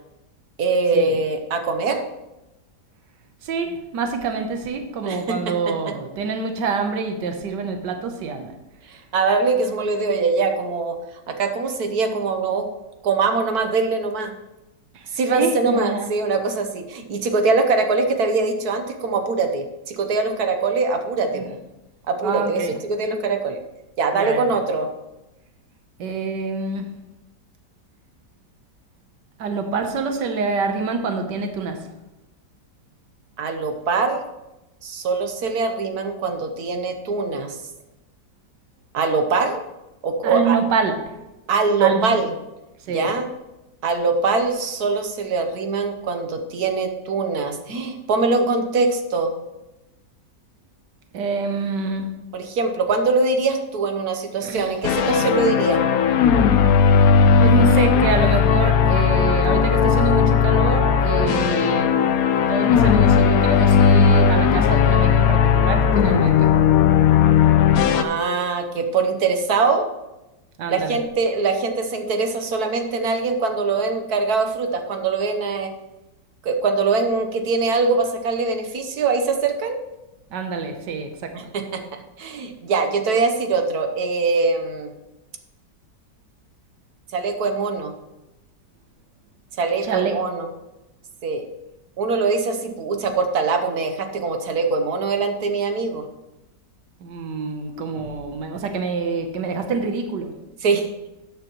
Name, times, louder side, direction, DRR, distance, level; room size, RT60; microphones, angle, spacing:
voice 1, 0.6-2.0 5.1-5.4 8.9-11.0 11.3-12.7 13.0-14.3 15.1-21.6 22.1-23.6 24.0-24.9 33.4-34.2 34.8-37.6 38.9-39.6 40.0-40.6 41.5-42.3 42.9-43.3 43.8-49.3 52.3-55.8 67.9-69.9 70.7-75.7 76.4-79.8 81.3-81.8 82.2-84.9 87.1-87.9 89.6-90.5 91.2-91.4 92.0-96.0 100.6-100.9, right 4 dB, 65° right, 6 dB, 1.5 m, -22 dB
voice 2, 3.4-8.5 14.9-16.1 21.3-21.4 22.2-22.8 24.1-24.6 26.0-26.9 29.4-31.9 40.2-41.2 41.8-42.1 42.8-43.1 51.1-52.2 54.4-54.8 57.0-57.1 57.4-61.9 62.5-66.5 70.6-71.0 80.3-81.5 89.8-90.2 97.0-100.3, right 4 dB, 85° right, 5 dB, 1.6 m, -26 dB
sound 1, 54.8-68.0, left 6 dB, 65° left, 1.0 m, -16 dB
13.0 x 8.9 x 3.1 m, 1.0 s
omnidirectional pair, 1.8 m